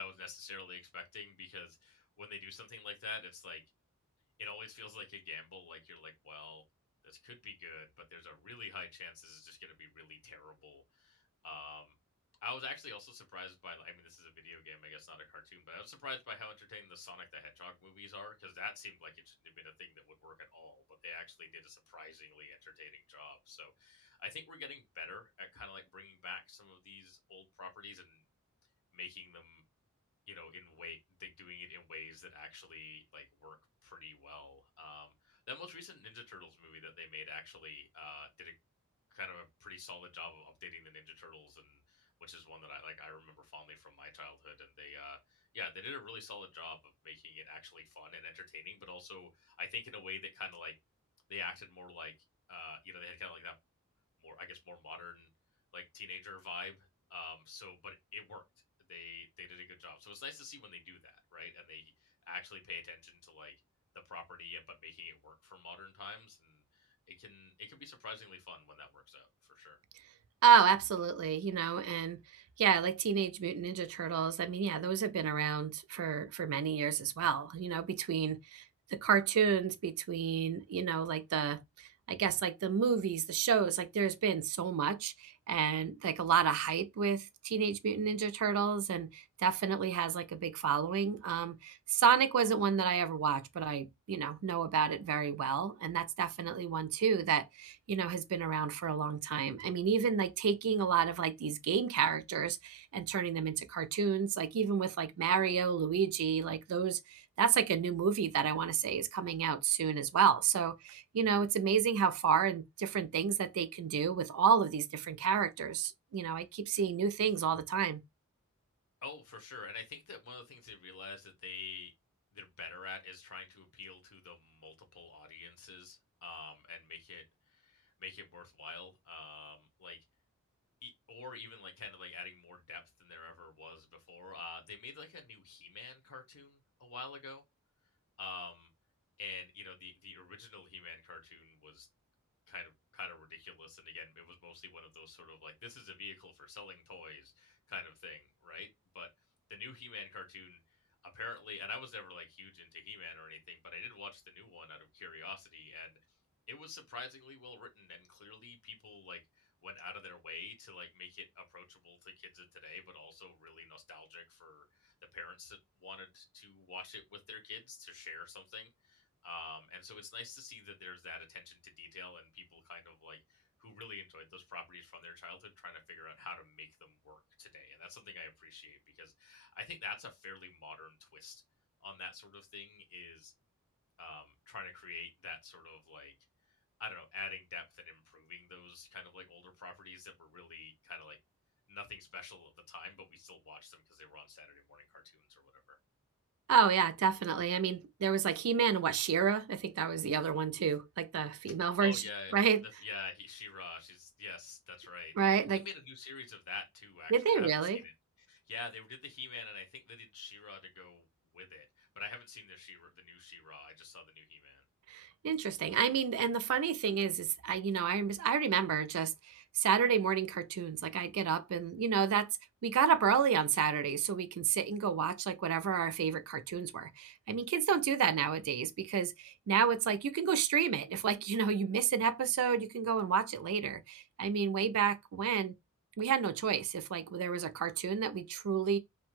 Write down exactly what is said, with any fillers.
I was necessarily expecting, because when they do something like that, it's like, it always feels like a gamble. Like, you're like, well, this could be good, but there's a really high chance this is just going to be really terrible. Um, I was actually also surprised by, I mean, this is a video game, I guess not a cartoon, but I was surprised by how entertaining the Sonic the Hedgehog movies are, because that seemed like it shouldn't have been a thing that would work at all, but they actually did a surprisingly entertaining job. So I think we're getting better at kind of like bringing back some of these old properties and making them, you know, in way, like doing it in ways that actually like work pretty well. Um, that most recent Ninja Turtles movie that they made actually uh, did a kind of a pretty solid job of updating the Ninja Turtles, and which is one that I like. I remember fondly from my childhood, and they, uh, yeah, they did a really solid job of making it actually fun and entertaining, but also I think in a way that kind of like they acted more like, uh, you know, they had kind of like that more, I guess, more modern like teenager vibe. Um, so, but it worked. They they did a good job. So it's nice to see when they do that, right? And they actually pay attention to like the property, but making it work for modern times, and it can it can be surprisingly fun when that works out, for sure. Oh, absolutely. You know, and yeah, like Teenage Mutant Ninja Turtles. I mean, yeah, those have been around for for many years as well. You know, between the cartoons, between, you know, like the I guess like the movies, the shows, like there's been so much and like a lot of hype with Teenage Mutant Ninja Turtles, and definitely has like a big following. Um Sonic wasn't one that I ever watched, but I, you know, know about it very well. And that's definitely one too that, you know, has been around for a long time. I mean, even like taking a lot of like these game characters and turning them into cartoons, like even with like Mario, Luigi, like those, that's like a new movie that I want to say is coming out soon as well. So, you know, it's amazing how far and different things that they can do with all of these different characters. You know, I keep seeing new things all the time. Oh, for sure. And I think that one of the things they realize that they they're better at is trying to appeal to the multiple audiences, um, and make it make it worthwhile. Um, like e- or even like kind of like adding more depth than there ever was before. Uh, they made like a new He-Man cartoon a while ago. Um, and you know, the the original He-Man cartoon was kind of kind of ridiculous, and again, it was mostly one of those sort of like, this is a vehicle for selling toys kind of thing, right? But the new He-Man cartoon, apparently, and I was never like huge into He-Man or anything, but I did watch the new one out of curiosity, and it was surprisingly well written, and clearly people like went out of their way to like make it approachable to kids of today, but also really nostalgic for the parents that wanted to watch it with their kids, to share something. Um, and so it's nice to see that there's that attention to detail, and people kind of like who really enjoyed those properties from their childhood trying to figure out how to make them work today. And that's something I appreciate, because I think that's a fairly modern twist on that sort of thing, is um, trying to create that sort of like, I don't know, adding depth and improving those kind of like older properties that were really kind of like nothing special at the time, but we still watched them because they were on Saturday morning cartoons or whatever. Oh yeah, definitely. I mean, there was like He-Man and what, She-Ra? I think that was the other one too, like the female Oh version, yeah, right? the, yeah, he, She-Ra. She's Yes, that's right. Right? They Like, made a new series of that too. did Actually, they I haven't seen really? it. Yeah, they did the He-Man, and I think they did She-Ra to go with it, but I haven't seen the She the new She-Ra. I just saw the new He-Man. Interesting. I mean, and the funny thing is, is I, you know, I rem- I remember just Saturday morning cartoons. Like I'd get up and, you know, that's we got up early on Saturdays so we can sit and go watch like whatever our favorite cartoons were. I mean, kids don't do that nowadays because now it's like you can go stream it. If like, you know, you miss an episode, you can go and watch it later. I mean, way back when we had no choice. If like there was a cartoon that we truly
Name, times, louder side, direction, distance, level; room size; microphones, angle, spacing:
voice 1, 0.0-3.6 4.4-6.6 7.0-11.9 12.4-28.2 28.9-29.6 30.3-33.6 33.8-38.5 39.1-46.8 47.0-50.7 51.3-52.1 52.5-53.5 54.2-55.3 55.7-58.4 58.9-63.5 64.1-69.8 119.0-121.9 122.3-127.2 127.5-130.0 130.8-137.4 138.2-138.7 139.2-141.9 142.5-148.7 148.9-149.1 149.5-150.6 151.0-156.0 156.5-181.4 181.8-183.3 184.0-186.1 186.8-191.2 191.7-195.8 201.5-202.3 202.8-207.9 208.3-211.0 211.3-214.6, left 5 dB, 80° left, 0.8 m, -48 dB
voice 2, 70.4-78.6 78.9-81.6 82.1-118.0 196.5-202.0 202.3-202.6 205.2-205.6 207.1-207.8 214.9-222.3 222.6-235.5 236.0-238.8, right 7 dB, 75° right, 0.4 m, -30 dB
2.6 x 2.2 x 2.9 m
head